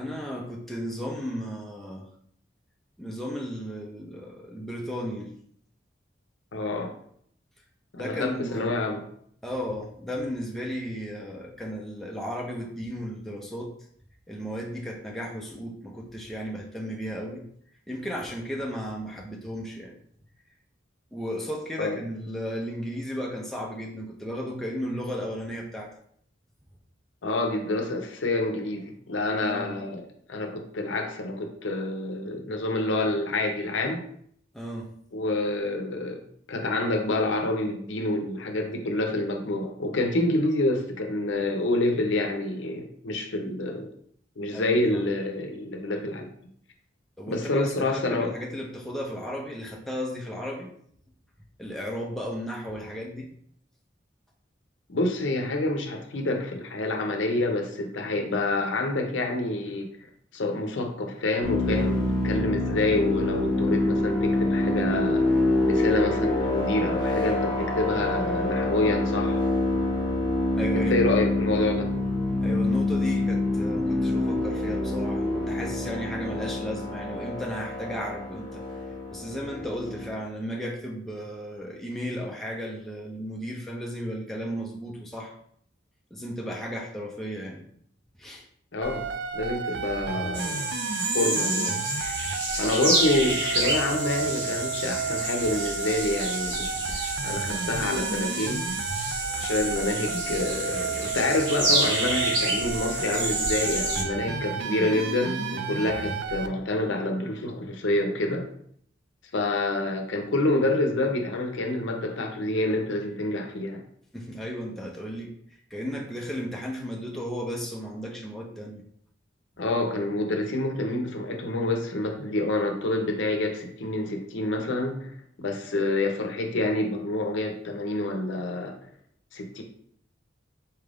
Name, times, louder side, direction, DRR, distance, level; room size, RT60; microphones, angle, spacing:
voice 1, 0.0-2.0 3.0-5.3 8.0-8.7 9.4-13.7 14.3-17.4 17.9-19.9 21.1-25.9 29.4-29.8 34.5-34.9 44.5-45.0 47.2-50.7 51.6-53.3 70.6-71.0 72.4-78.6 79.1-85.3 86.1-87.6 88.2-88.4 114.1-115.3 115.7-118.8, equal, ahead, -2 dB, 0.5 m, -34 dB
voice 2, 6.5-6.9 7.9-9.0 21.8-22.0 27.2-34.0 35.1-36.2 36.5-43.9 44.4-46.3 47.3-48.3 54.9-59.9 60.3-65.2 65.6-69.5 70.7-71.9 88.7-89.1 89.3-90.7 91.1-91.8 92.6-96.7 97.2-98.7 99.3-108.5 109.3-113.8 119.6-125.1 125.4-128.8 129.3-129.6, left 2 dB, 75° left, 3 dB, 0.6 m, -27 dB
sound 1, 61.4-80.1, left 2 dB, 25° left, 0.9 m, -26 dB
sound 2, 88.8-106.5, right 5 dB, 60° right, 0.3 m, -32 dB
Rey Ambiente Isla, 90.3-104.0, right 1 dB, 80° right, 1.1 m, -29 dB
4.4 x 2.4 x 3.4 m, 0.64 s
head